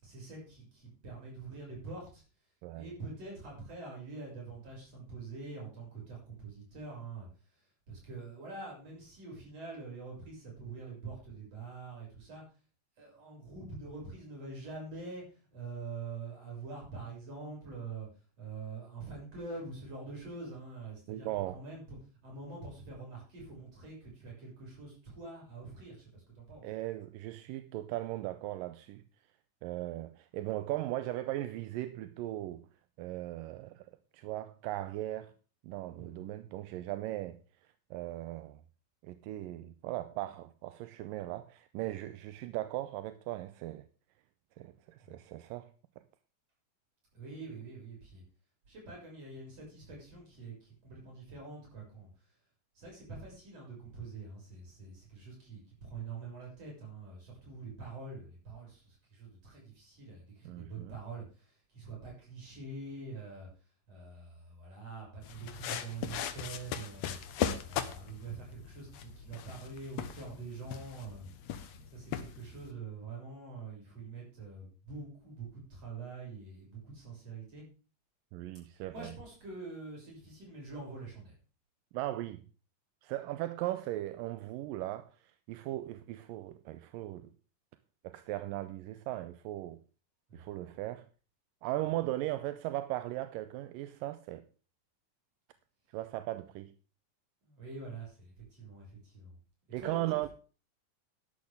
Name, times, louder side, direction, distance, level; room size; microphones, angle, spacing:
voice 1, 0.0-2.2 2.7-7.3 7.9-12.4 13.0-18.1 18.4-22.0 22.2-26.7 35.9-36.3 45.0-45.2 47.1-48.2 48.7-52.1 52.8-63.5 63.9-77.6 78.7-81.4 90.3-90.4 97.4-99.4 99.8-100.3, right 3 dB, 45° right, 7.3 m, -45 dB
voice 2, 21.1-21.6 26.6-29.0 29.6-32.7 33.0-35.3 35.6-37.4 37.9-38.6 39.0-43.9 44.6-45.7 60.5-61.0 78.3-79.1 81.9-82.4 83.0-87.3 88.0-89.8 90.3-91.1 91.6-94.4 95.9-96.7 99.7-100.3, right 15 dB, 85° right, 2.3 m, -38 dB
sound 1, 65.2-72.7, left 9 dB, 65° left, 1.8 m, -39 dB
13.0 x 11.0 x 3.6 m
omnidirectional pair, 3.9 m